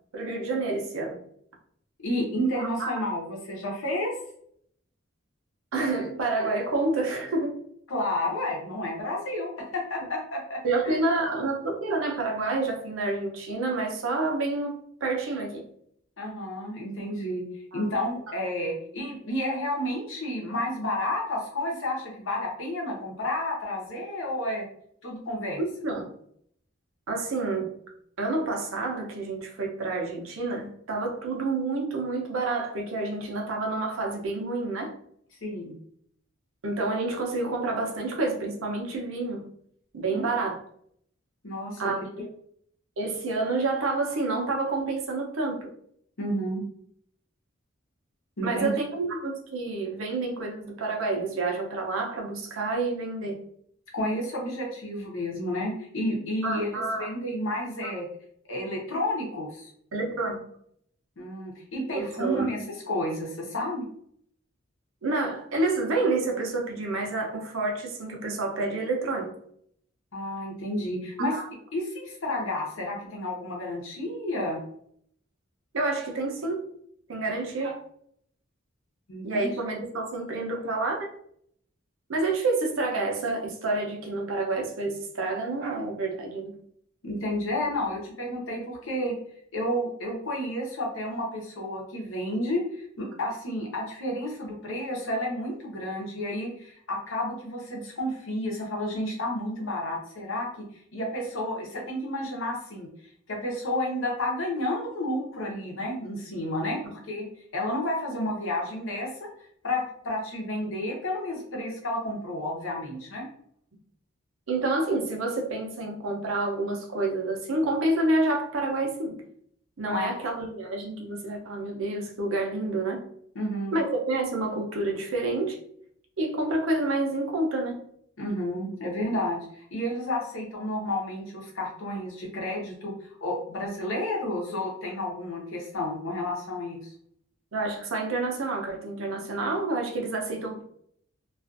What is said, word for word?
Para o Rio de Janeiro esse ano. E internacional, você já fez? Paraguai conta? Claro, é, não é Brasil. Já fui na, na fronteira, né? Paraguai, já fui na Argentina, mas só bem pertinho aqui. Aham, entendi. Então, é, e, e é realmente mais barato as coisas? Você acha que vale a pena comprar, trazer, ou é tudo conversa? Então, assim, ano passado que a gente foi pra Argentina, tava tudo muito, muito barato, porque a Argentina tava numa fase bem ruim, né? Sim. Então a gente conseguiu comprar bastante coisa, principalmente vinho, bem barato. Nossa, que... Aí, esse ano já tava assim, não tava compensando tanto. Uhum, Mas eu entendi. tenho amigos que vendem coisas do Paraguai, eles viajam pra lá pra buscar e vender. Com esse objetivo mesmo, né? E, e eles Ah, vendem mais é, eletrônicos? eletrônico. Hum, e perfume, essas coisas, você sabe? Não, eles vendem se a pessoa pedir, mas a- o forte, assim, que o pessoal pede é eletrônico. Ah, entendi. Mas e, e se estragar, será que tem alguma garantia? Eu acho que tem sim, tem garantia. E aí, como Entendi. eles estão sempre indo pra lá, né? Mas é difícil estragar. Essa história de que no Paraguai as coisas estragam não é verdade, né? Entendi. É, não, eu te perguntei porque eu, eu conheço até uma pessoa que vende, assim, a diferença do preço, ela é muito grande, e aí acaba que você desconfia, você fala, gente, tá muito barato, será que... E a pessoa, você tem que imaginar assim, que a pessoa ainda tá ganhando um lucro ali, né, em cima, né, porque ela não vai fazer uma viagem dessa para para te vender pelo mesmo preço que ela comprou, obviamente, né? Então, assim, se você pensa em comprar algumas coisas assim, compensa viajar para o Paraguai, sim. Não é Ah, aquela viagem que você vai falar, meu Deus, que lugar lindo, né? uhum. Mas você conhece uma cultura diferente e compra coisa mais em conta, né? Uhum, é verdade. E eles aceitam normalmente os cartões de crédito ó, brasileiros ou tem alguma questão com relação a isso? Eu acho que só internacional, cartão internacional, eu acho que eles aceitam.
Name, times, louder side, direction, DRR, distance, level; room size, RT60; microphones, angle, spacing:
voice 1, 0.1-1.2 2.5-2.9 5.7-7.5 10.6-14.7 15.0-15.6 17.7-17.8 25.6-26.1 27.1-27.8 28.2-34.9 36.6-39.4 39.9-40.6 41.8-42.3 43.0-45.7 48.4-53.4 56.4-57.1 57.8-57.9 59.9-60.4 61.9-62.6 65.0-69.3 71.3-71.4 75.7-76.7 77.1-77.8 79.2-81.1 82.1-86.5 114.5-119.2 119.8-123.0 123.7-125.6 126.2-127.8 137.5-140.6, right 2 dB, 85° right, 0 dB, 0.6 m, -28 dB
voice 2, 2.0-4.2 7.9-11.0 16.2-17.4 17.7-24.7 25.0-25.6 35.4-35.7 40.1-40.3 41.4-41.8 46.2-46.6 48.4-48.7 53.9-58.1 58.5-59.7 61.2-63.8 70.1-71.4 71.7-74.6 79.1-79.5 87.0-89.2 89.5-100.6 100.9-102.9 103.3-107.3 107.5-109.3 109.6-113.3 119.9-120.1 123.3-123.8 128.2-136.8, left 1 dB, 80° left, -1 dB, 0.8 m, -31 dB
2.4 x 2.4 x 2.5 m, 0.66 s
head